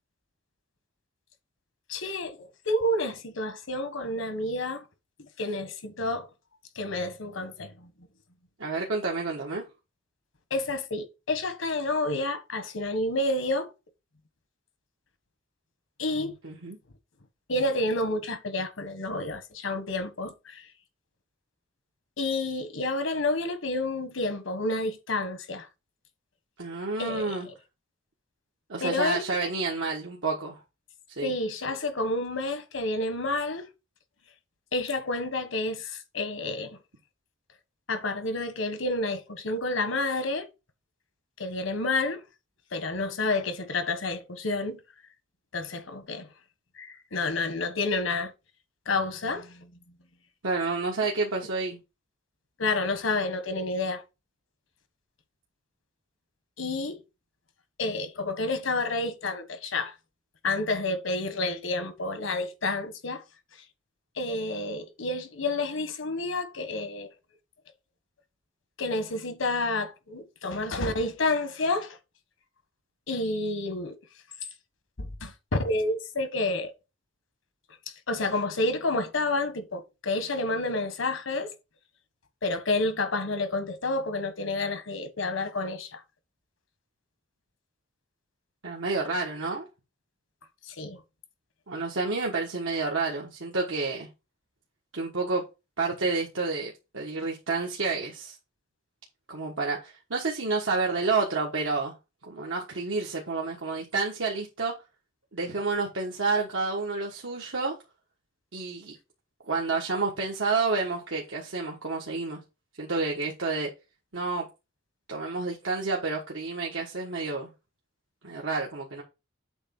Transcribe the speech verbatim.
Che, tengo una situación con una amiga que necesito que me des un consejo. A ver, contame, contame. Es así, ella está de novia hace un año y medio y Ujú. viene teniendo muchas peleas con el novio hace ya un tiempo. Y, y ahora el novio le pidió un tiempo, una distancia. Ah, Eh, o sea, pero ya, ya ella, venían mal un poco. Sí. sí, ya hace como un mes que vienen mal. Ella cuenta que es eh, a partir de que él tiene una discusión con la madre, que vienen mal, pero no sabe de qué se trata esa discusión. Entonces como que no, no, no tiene una causa. Claro, no, no sabe qué pasó ahí. Claro, no sabe, no tiene ni idea. Y eh, como que él estaba re distante ya, antes de pedirle el tiempo, la distancia. Eh, y, él, y él les dice un día que, que necesita tomarse una distancia y le dice que, o sea, como seguir como estaban, tipo, que ella le mande mensajes, pero que él capaz no le contestaba porque no tiene ganas de, de hablar con ella. Era medio raro, ¿no? Sí, O no sé, a mí me parece medio raro. Siento que, que un poco parte de esto de pedir distancia es como para, no sé si no saber del otro, pero como no escribirse, por lo menos como distancia, listo, dejémonos pensar cada uno lo suyo y cuando hayamos pensado vemos qué, qué hacemos, cómo seguimos. Siento que, que esto de, no, tomemos distancia, pero escribime qué haces, medio, medio raro, como que no.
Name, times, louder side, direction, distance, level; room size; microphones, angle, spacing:
voice 1, 1.9-4.8 5.2-6.3 6.7-7.9 10.5-13.7 16.0-16.4 17.5-20.7 22.2-25.7 27.0-27.5 28.8-29.2 31.2-33.7 34.7-36.8 37.9-40.5 41.4-42.2 42.7-44.8 45.5-46.3 46.8-48.3 48.9-49.7 52.6-54.0 56.6-57.0 57.8-59.9 60.4-63.2 64.2-67.1 68.8-72.0 73.1-74.0 75.0-76.7 78.1-81.5 82.4-86.0 90.6-91.0, left 2 dB, 80° left, 1.4 m, -29 dB
voice 2, 8.6-9.6 16.4-16.8 26.6-27.5 28.7-30.6 31.2-31.3 50.4-51.8 88.6-89.7 91.7-94.1 94.9-95.4 95.8-98.4 99.3-101.9 102.2-104.7 105.3-107.7 108.5-108.9 109.5-112.4 112.8-113.7 114.1-114.5 115.1-117.5 118.2-119.0, right 3 dB, 80° right, 1.5 m, -29 dB
8.0 x 3.1 x 6.0 m
head